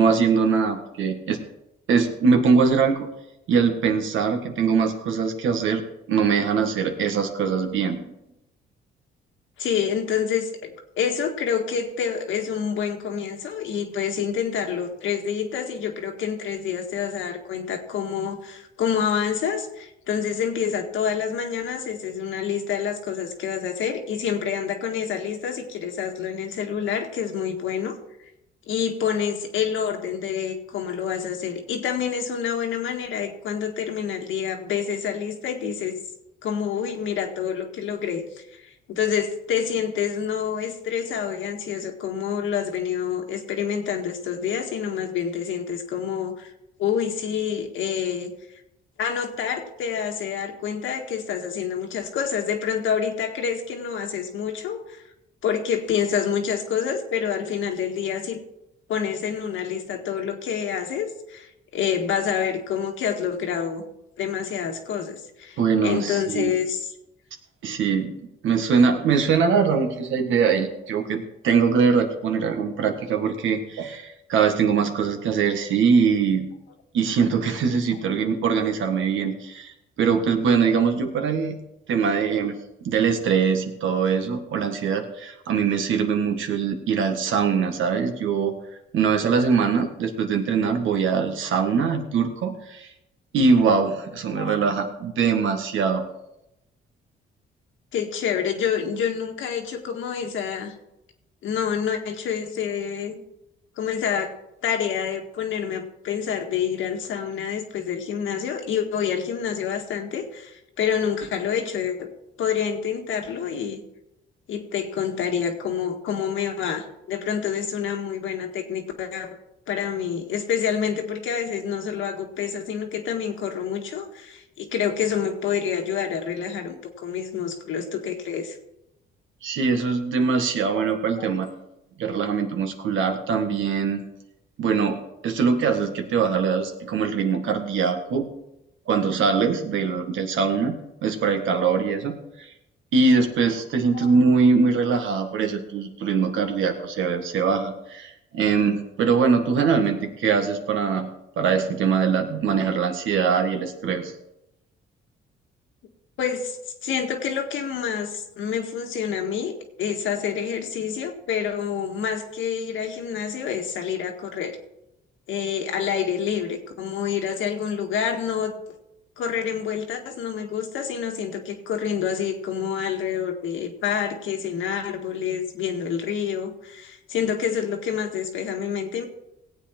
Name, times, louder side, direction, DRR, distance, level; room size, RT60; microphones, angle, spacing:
voice 1, 0.0-1.4 1.9-3.1 3.5-8.0 65.6-66.5 67.6-68.1 68.4-76.5 76.9-81.6 81.9-88.6 88.9-92.9 93.3-96.1 129.4-131.4 132.0-134.0 134.6-135.0 135.2-138.2 138.9-142.5 142.9-151.1 151.4-154.1, right 5 dB, 80° right, 5 dB, 1.7 m, -22 dB
voice 2, 9.6-28.0 28.7-36.0 36.4-46.5 46.8-48.3 49.0-55.0 55.4-58.4 58.9-63.8 64.2-66.9 94.3-94.6 97.9-100.7 101.4-103.2 103.8-104.3 104.6-112.1 112.4-113.8 114.5-119.3 119.7-128.6 130.7-130.8 143.9-144.1 156.2-156.6 156.8-159.5 159.8-164.6 165.3-168.6 169.2-179.1, left 8 dB, 80° left, 4 dB, 1.8 m, -27 dB
17.5 x 8.3 x 4.4 m, 0.89 s
cardioid pair, 90°, 20 cm